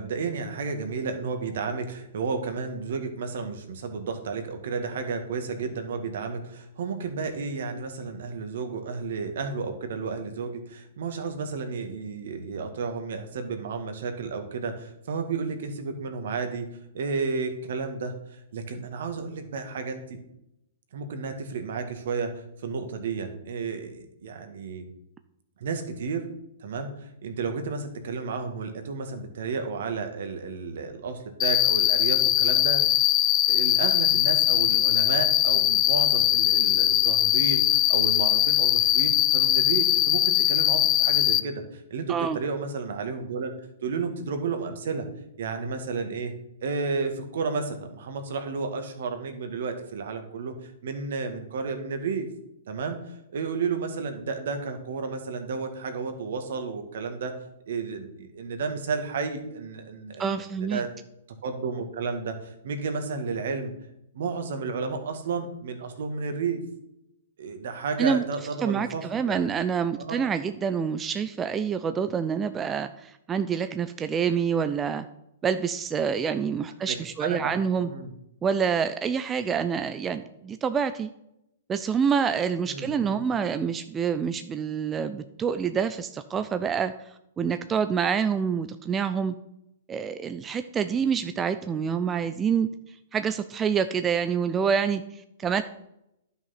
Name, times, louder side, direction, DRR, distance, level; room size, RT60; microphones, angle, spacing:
voice 1, 0.0-16.7 16.9-20.2 20.9-24.8 25.6-26.3 26.6-33.1 33.5-43.5 43.8-45.1 45.4-46.3 46.6-52.3 52.7-53.0 53.3-57.4 57.7-60.9 61.4-63.7 64.1-66.6 67.4-69.4 70.0-70.2 76.9-77.6 77.8-78.1 82.6-83.2, right 4 dB, 65° right, 7 dB, 1.9 m, -32 dB
Cricket, 31.4-41.4, left 14 dB, 30° left, 0.5 m, -21 dB
voice 2, 60.2-60.8 68.0-68.2 68.6-75.0 75.4-77.9 78.4-81.1 81.7-89.3 89.9-92.7 93.1-95.6, right 7 dB, 20° right, 10 dB, 0.5 m, -27 dB
11.0 x 6.2 x 5.9 m, 0.83 s
hypercardioid pair, 125°, 0 cm